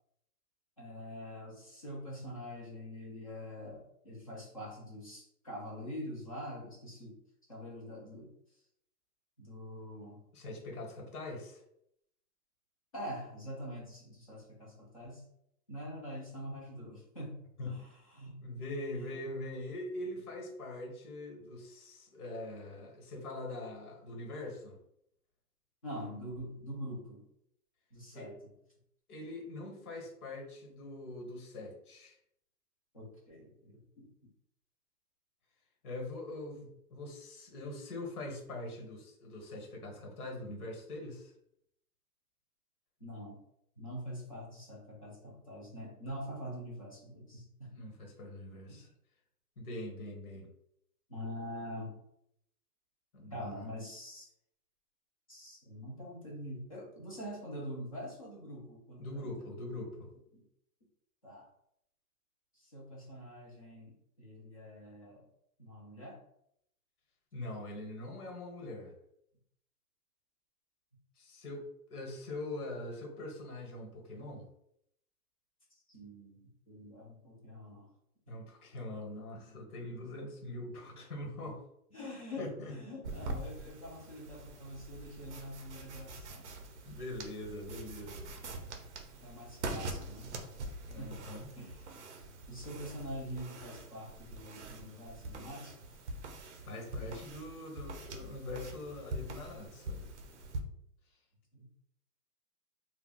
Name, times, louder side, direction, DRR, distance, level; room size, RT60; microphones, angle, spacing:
voice 1, 0.8-7.2 7.5-8.3 9.4-10.2 12.9-15.2 15.7-18.5 19.0-19.2 25.8-27.2 27.9-28.3 32.9-34.1 43.0-43.4 43.8-47.8 48.7-48.8 51.1-52.0 53.3-54.2 55.3-59.5 60.3-60.4 61.2-61.5 62.5-65.3 65.6-66.2 75.9-77.9 78.3-78.4 79.5-80.0 81.9-86.5 89.2-90.4 91.0-91.2 91.5-95.8 101.5-101.7, equal, 25° left, -4 dB, 0.4 m, -45 dB
voice 2, 10.3-11.6 17.6-17.7 18.4-24.8 28.1-28.3 29.1-32.2 35.8-41.3 47.7-48.9 49.6-50.5 53.1-53.6 59.0-60.1 67.3-68.9 71.2-74.4 78.3-81.6 82.4-82.7 86.8-88.3 90.9-91.5 96.6-100.1, left 1 dB, 70° left, 2 dB, 1.3 m, -43 dB
sound 1, 83.0-100.6, right 2 dB, 50° right, 0.5 m, -44 dB
2.3 x 2.1 x 3.9 m, 0.75 s
hypercardioid pair, 160°, 47 cm